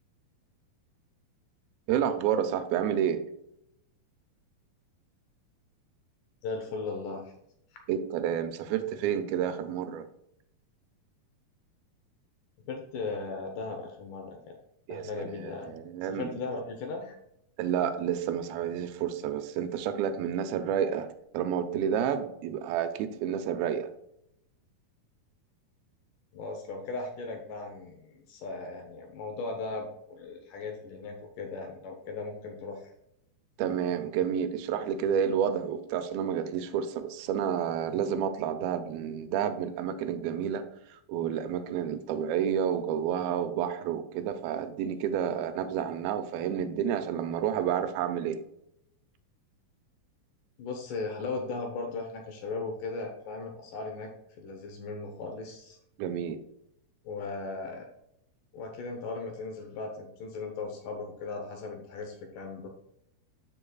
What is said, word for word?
ايه الاخبار يا صاحبي؟ عامل ايه؟ زي الفل والله. ايه الكلام؟ سافرت فين كده اخر مره؟ سافرت آه، دهب آخر مرة، كانت يا حاجة جميلة أوي. سافرت سلام. دهب قبل كده؟ لا لسه ما سعدتش الفرصه، بس انت شكلك من الناس الرايقه، طالما قلت لي دهب يبقى اكيد في الناس الرايقه. خلاص لو كده أحكي لك بقى عن س- يعني موضوع دهب والحاجات اللي هناك وكده، يعني لو كده ممكن تروح. تمام جميل، اشرح لي كده ايه الوضع وبتاع، عشان انا ما جاتليش فرصه، بس انا لازم اطلع دهب، لأن دهب من الاماكن الجميله والاماكن الطبيعيه وجوها وبحر وكده، فاديني كده نبذه عنها وفهمني الدنيا عشان لما اروح ابقى عارف هعمل ايه. بص، هي حلاوة دهب برضو إحنا كشباب وكده، يعني فاهم الأسعار هناك في اللذيذ منه خالص. جميل. و... وأكيد أنت أول ما تنزل بقى تنزل أنت وأصحابك وكده، على حسب أنت حاجز في كامب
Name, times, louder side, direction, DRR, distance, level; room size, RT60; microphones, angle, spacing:
voice 1, 1.9-3.2 7.9-10.1 14.9-16.4 17.6-23.9 33.6-40.6 41.1-48.4 56.0-56.4, right 9 dB, 80° right, 9 dB, 2.4 m, -30 dB
voice 2, 6.4-7.3 12.7-14.6 14.9-15.8 16.1-17.2 26.3-32.9 50.6-54.1 54.4-55.8 57.0-57.8 58.5-62.7, left 3 dB, 70° left, 3 dB, 2.1 m, -37 dB
12.5 x 5.2 x 2.3 m, 0.78 s
omnidirectional pair, 4.4 m